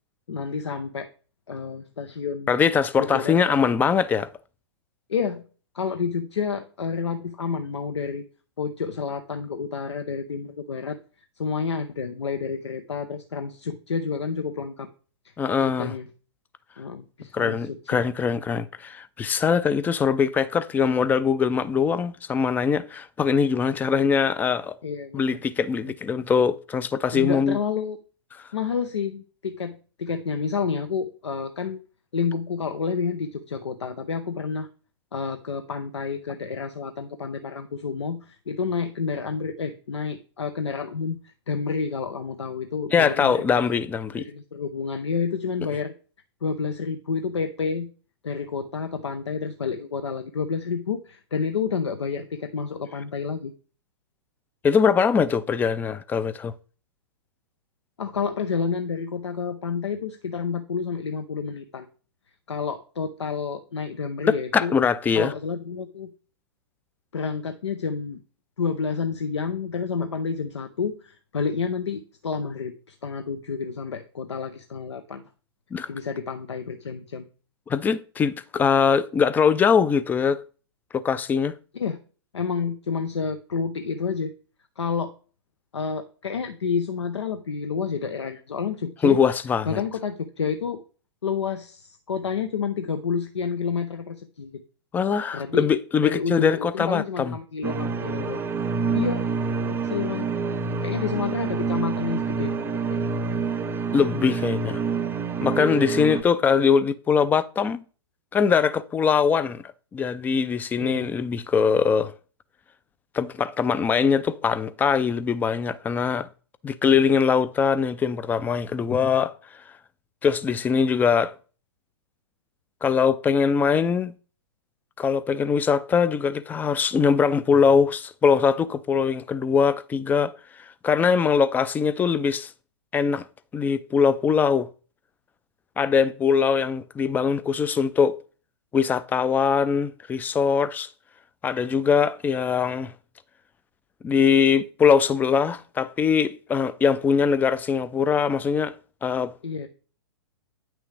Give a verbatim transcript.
nanti sampai uh, stasiun. Berarti transportasinya aman banget ya? Iya, kalau di Jogja uh, relatif aman, mau dari pojok selatan ke utara, dari timur ke barat, semuanya ada, mulai dari kereta, terus Trans Jogja juga kan cukup lengkap. Uh-uh. Uh, keren, keren, keren, keren. Bisa kayak gitu, solo backpacker tinggal modal Google Map doang, sama nanya, Pak ini gimana caranya uh, iya. beli tiket, beli tiket untuk transportasi umum. Nggak terlalu mahal sih tiket tiketnya. Misalnya aku uh, kan lingkupku kalau kuliah di Jogja kota, tapi aku pernah uh, ke pantai, ke daerah selatan, ke Pantai Parangkusumo, itu naik kendaraan eh naik uh, kendaraan umum Damri, kalau kamu tahu itu. Ya tahu Damri, Damri. Perhubungan ya itu cuma bayar dua belas ribu itu P P dari kota ke pantai terus balik ke kota lagi dua belas ribu, dan itu udah nggak bayar tiket masuk ke pantai lagi. Itu berapa lama itu perjalanan kalau boleh tahu? Oh, kalau perjalanan dari kota ke pantai itu sekitar empat puluh sampai lima puluh menitan. Kalau total naik Damri ya itu berarti ya. Kalau dulu aku berangkatnya jam dua belasan siang terus sampai pantai jam satu, baliknya nanti setelah maghrib setengah tujuh gitu sampai kota lagi setengah delapan. Jadi bisa di pantai berjam-jam. Berarti nggak uh, terlalu jauh gitu ya lokasinya? Iya, emang cuman seklutik itu aja. Kalau uh, kayaknya di Sumatera lebih luas ya daerahnya. Soalnya Jogja, luas banget. Bahkan kota Jogja itu luas kotanya cuma tiga puluh sekian kilometer persegi gitu. Walah, berarti lebih lebih kecil dari kota Batam. Iya, kayaknya di Sumatera ada kecamatan yang segede. Lebih kayaknya. Bahkan di sini tuh kalau di, di Pulau Batam kan daerah kepulauan, jadi di sini lebih ke tempat-tempat mainnya tuh pantai lebih banyak karena dikelilingin lautan, itu yang pertama. Yang kedua, terus di sini juga kalau pengen main, kalau pengen wisata juga kita harus nyebrang pulau pulau satu ke pulau yang kedua, ketiga, karena emang lokasinya tuh lebih enak di pulau-pulau. Ada yang pulau yang dibangun khusus untuk wisatawan, resorts. Ada juga yang di pulau sebelah, tapi uh, yang punya negara Singapura, maksudnya uh, iya.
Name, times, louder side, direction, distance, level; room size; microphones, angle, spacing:
voice 1, 0.3-1.1 1.5-2.5 3.0-3.7 5.1-5.4 5.7-8.2 8.6-11.0 11.4-14.9 15.6-16.1 16.8-18.0 24.8-25.4 27.1-28.0 28.5-31.8 32.1-34.7 35.1-41.2 41.5-43.7 44.2-45.9 46.4-47.9 48.2-53.5 58.0-61.9 62.5-64.7 65.1-66.1 67.1-68.2 68.6-75.2 75.9-77.3 81.7-82.0 82.3-84.3 84.8-85.1 85.7-89.3 89.7-90.8 91.2-94.6 95.3-95.7 96.0-98.4 98.9-99.3 99.7-100.3 100.8-103.0 105.9-106.2 110.8-111.1 149.4-149.7, left 5 dB, 80° left, 0.8 m, -29 dB
voice 2, 2.5-4.3 15.4-15.9 17.3-24.8 25.1-27.6 42.9-44.3 54.6-56.5 64.2-65.3 75.7-75.9 77.7-80.4 80.9-81.5 89.0-89.8 94.9-97.4 103.9-104.8 105.4-107.8 108.3-109.6 109.9-112.1 113.1-116.3 116.6-119.3 120.2-121.3 122.8-124.1 125.0-130.3 130.6-132.5 132.9-133.2 133.5-134.7 135.8-138.2 138.7-140.9 141.4-142.9 144.0-148.7 149.0-149.3, left 6 dB, 10° left, 0.4 m, -22 dB
sound 1, 97.6-106.2, right 5 dB, 15° right, 0.7 m, -27 dB
9.1 x 6.1 x 3.3 m
hypercardioid pair, 115°, 14 cm